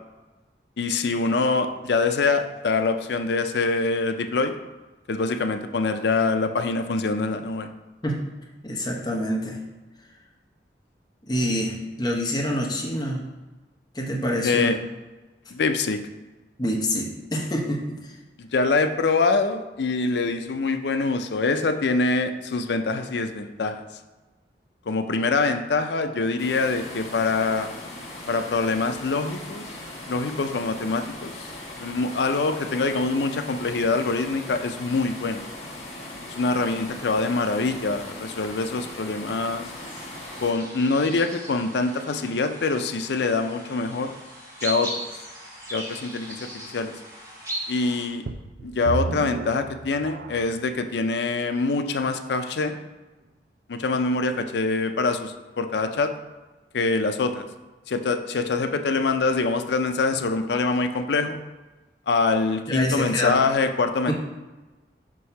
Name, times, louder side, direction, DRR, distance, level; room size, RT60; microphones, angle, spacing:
voice 1, 0.8-4.5 5.1-7.7 14.4-14.8 15.5-16.0 18.4-23.8 24.9-27.7 28.3-29.7 30.1-31.5 31.8-35.4 36.3-39.7 40.4-44.1 44.6-45.0 45.7-46.9 47.7-48.2 48.6-52.8 53.7-56.1 56.7-57.5 57.9-61.4 62.1-64.1, left 3 dB, 80° left, 7 dB, 0.5 m, -24 dB
voice 2, 8.6-9.6 11.3-13.2 13.9-14.7 16.6-18.2 62.7-63.4 64.1-64.2, equal, 20° left, -1 dB, 0.9 m, -26 dB
sound 1, 26.4-40.5, left 1 dB, 40° left, 1.2 m, -39 dB
sound 2, 39.7-48.1, right 1 dB, 20° right, 1.5 m, -38 dB
sound 3, 48.3-50.7 51.3-51.4 52.0-52.1, right 4 dB, 60° right, 0.4 m, -32 dB
6.1 x 2.8 x 5.5 m, 1.2 s
head